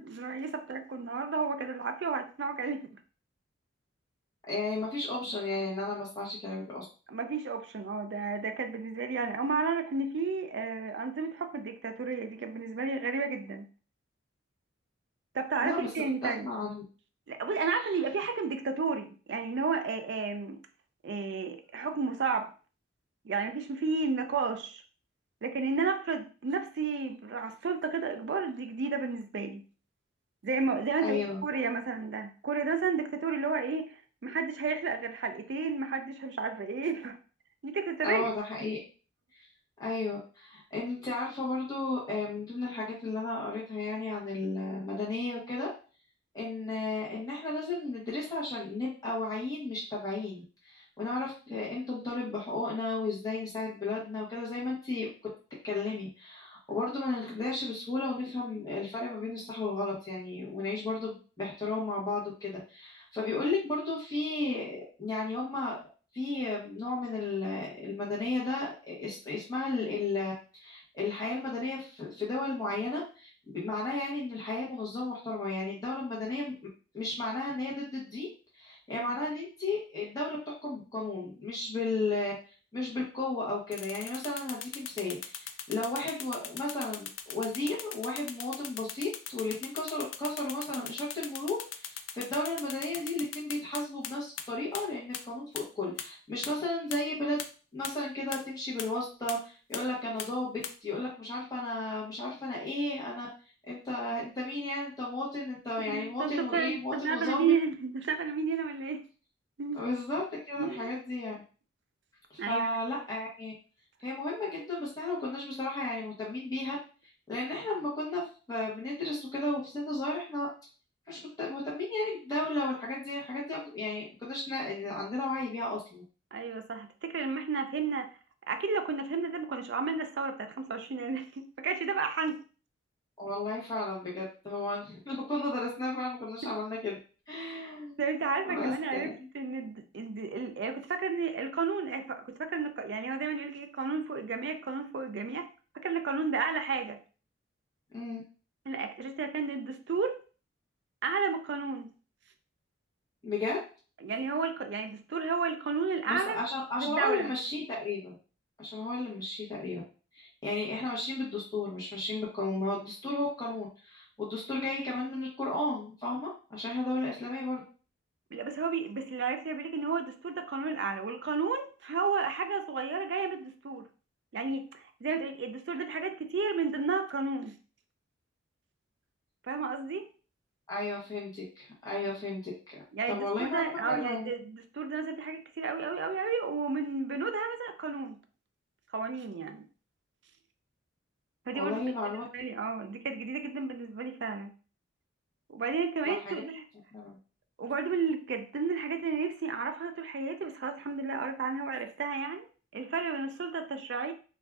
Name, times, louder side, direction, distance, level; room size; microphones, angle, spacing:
voice 1, 0.0-2.9 7.1-13.7 15.3-16.5 17.3-20.6 21.0-22.5 23.2-24.8 25.4-29.6 30.4-34.0 34.2-37.2 37.6-38.3 38.6-38.7 63.2-63.3 79.0-79.1 90.8-91.0 105.8-109.0 109.6-109.8 110.6-110.9 112.4-112.7 126.3-128.1 128.5-132.4 136.4-136.5 138.0-145.5 145.8-147.0 148.7-150.2 151.0-151.9 154.0-156.4 156.8-157.3 168.3-173.9 174.3-177.6 179.5-180.1 182.9-188.2 188.9-189.6 191.5-191.8 192.3-194.5 195.5-196.6 197.6-202.5 202.7-204.1, right 5 dB, 60° right, 0.4 m, -32 dB
voice 2, 4.5-6.9 15.6-15.9 16.2-16.8 31.0-31.4 38.0-38.8 39.3-39.5 39.8-45.7 46.3-55.1 55.6-65.7 66.1-70.3 70.6-76.5 76.9-78.3 78.6-80.4 80.6-82.3 82.7-97.4 97.7-103.3 103.7-107.5 109.7-111.4 112.3-113.5 114.0-116.8 117.3-120.5 121.1-126.0 133.2-137.0 137.3-138.0 138.5-139.1 147.9-148.2 153.2-153.6 156.1-158.1 158.6-159.8 160.1-167.6 180.7-182.8 183.1-184.3 191.5-192.2 196.0-196.3 196.9-197.2, left 2 dB, 20° left, 0.9 m, -34 dB
sound 1, 83.7-94.1 94.4-94.5 94.7-94.8 95.1-95.2 95.6-95.7 96.0-96.1 96.4-96.5 96.9-97.0 97.4-97.5 97.8-97.9 98.3-98.4 98.8-98.9 99.3-99.4 99.7-99.8 100.2-100.3 100.6-100.7, left 9 dB, 90° left, 0.4 m, -38 dB
2.6 x 2.3 x 3.4 m
head